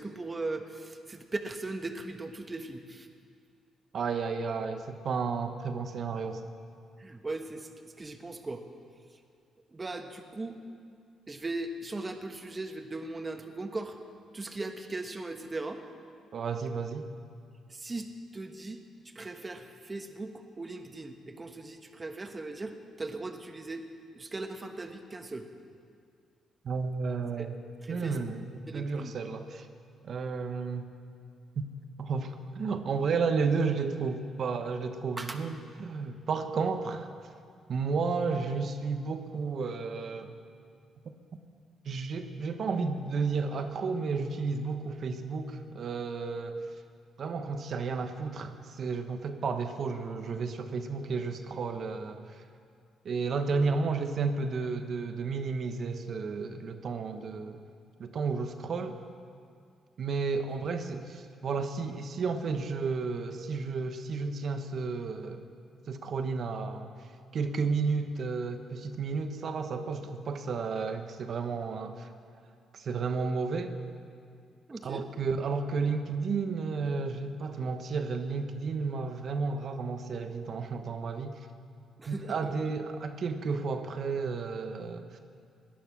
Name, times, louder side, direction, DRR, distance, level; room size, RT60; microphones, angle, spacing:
voice 1, 0.0-3.1 7.0-8.6 9.7-10.6 11.3-14.0 14.3-15.8 17.7-23.9 24.1-25.5 27.4-27.5 27.8-28.4 28.7-29.1 35.2-35.4 74.7-75.1 82.0-82.5, right 2 dB, 25° right, 6 dB, 1.3 m, -39 dB
voice 2, 3.9-6.5 16.3-17.1 26.6-27.6 27.9-28.5 28.7-29.7 30.0-30.9 31.6-31.7 32.0-37.1 37.7-40.4 41.8-46.7 47.2-52.4 53.0-57.6 58.0-59.0 60.0-65.4 65.9-66.9 67.3-72.1 72.7-73.7 74.8-81.5 82.1-85.2, right 4 dB, 55° right, 7 dB, 1.1 m, -32 dB
17.5 x 11.0 x 6.1 m, 2.3 s
cardioid pair, 90°, 0 cm